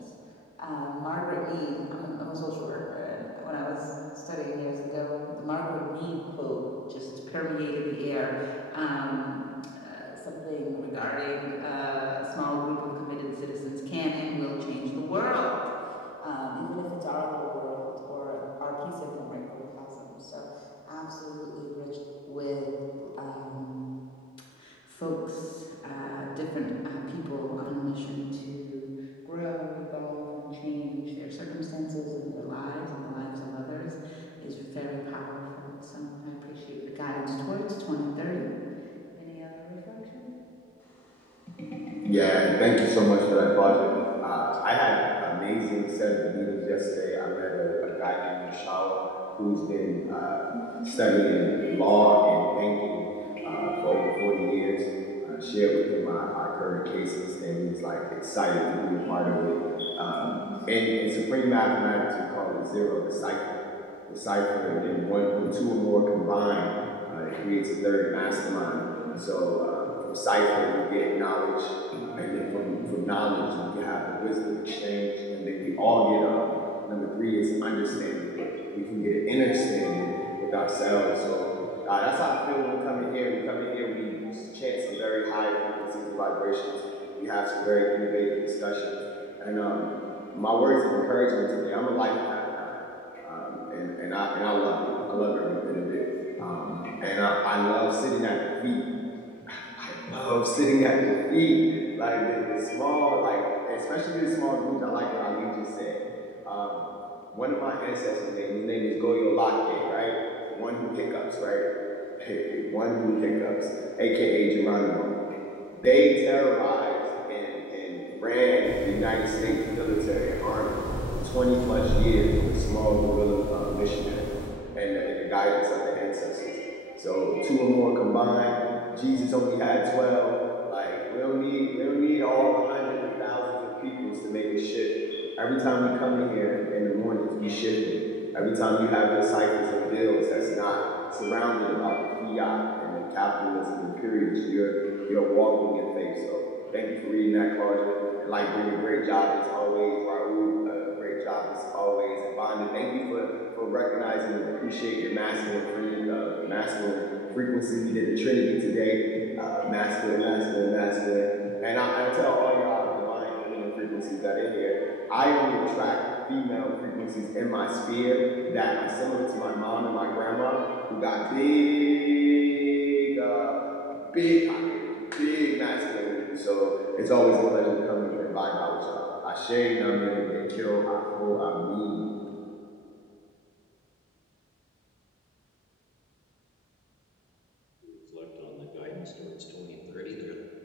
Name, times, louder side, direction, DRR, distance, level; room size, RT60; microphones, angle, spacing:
voice 1, 0.0-6.6 6.9-21.9 22.3-24.1 24.6-38.5 38.8-38.9 39.2-40.3, left 1 dB, 25° left, -5 dB, 0.8 m, -34 dB
voice 2, 41.5-49.0 49.4-63.6 64.1-76.6 76.9-92.8 93.1-99.1 99.5-106.0 106.4-106.9 107.3-110.2 110.5-115.4 115.7-120.8 121.1-130.4 130.7-146.4 146.7-153.3 153.6-166.0 166.3-173.6 174.1-182.2, right 1 dB, 10° left, -4 dB, 0.5 m, -26 dB
sound 1, 118.6-124.5, equal, 45° left, 1.4 m, -30 dB
voice 3, 187.8-190.4, left 2 dB, 80° left, 1 dB, 0.6 m, -42 dB
6.2 x 5.1 x 3.0 m, 2.8 s
head